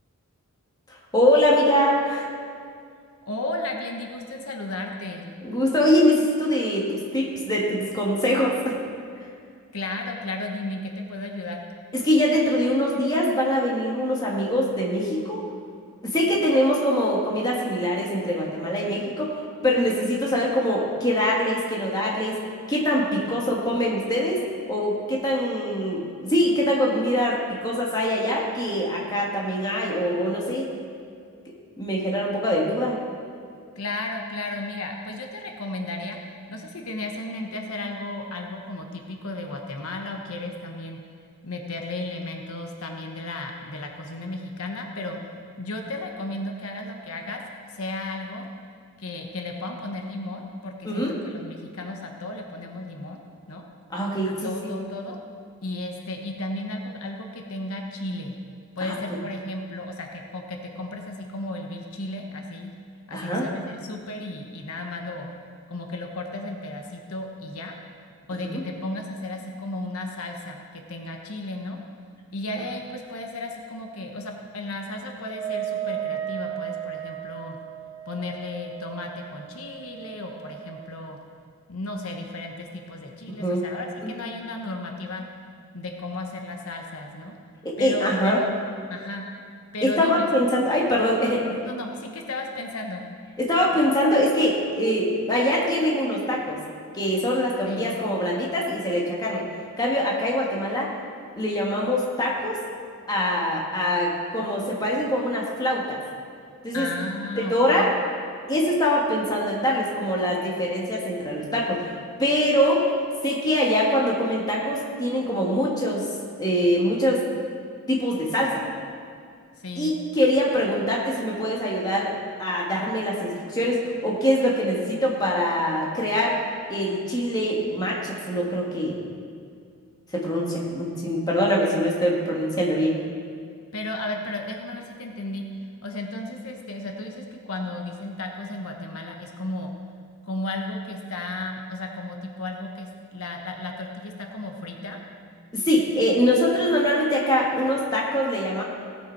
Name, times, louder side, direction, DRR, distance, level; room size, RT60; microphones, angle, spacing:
voice 1, 0.9-2.3 5.4-8.8 11.9-15.4 16.0-22.4 22.7-24.4 24.7-30.7 31.8-33.0 50.8-51.1 53.9-54.6 58.8-58.9 63.1-63.5 68.4-68.6 83.3-83.6 84.0-84.1 87.6-88.4 89.8-91.6 93.4-96.6 96.9-99.4 99.8-100.9 101.4-102.6 103.1-106.0 106.6-106.9 107.4-107.9 108.5-112.8 113.2-116.1 116.4-117.2 117.9-118.6 119.8-122.1 122.4-126.4 126.7-129.0 130.1-133.0 145.5-148.6, equal, 15° left, -3 dB, 1.7 m, -23 dB
voice 2, 3.3-5.3 9.7-11.6 33.8-36.2 36.5-41.0 41.4-45.2 45.6-47.4 47.7-48.5 49.0-53.2 53.5-53.6 54.2-55.2 55.6-58.3 58.8-62.7 63.1-65.3 65.7-67.7 68.3-71.8 72.3-77.6 78.1-81.2 81.7-85.2 85.7-87.3 87.8-88.6 88.9-89.3 89.7-90.3 91.6-93.1 97.7-98.0 106.7-107.9 119.6-120.0 133.7-135.5 135.8-139.7 140.2-145.0, left 2 dB, 75° left, 2 dB, 1.1 m, -34 dB
Wind instrument woodwind instrument, 75.3-80.9, right 12 dB, 20° right, 1.3 m, -35 dB
17.0 x 6.7 x 4.6 m, 2.2 s
head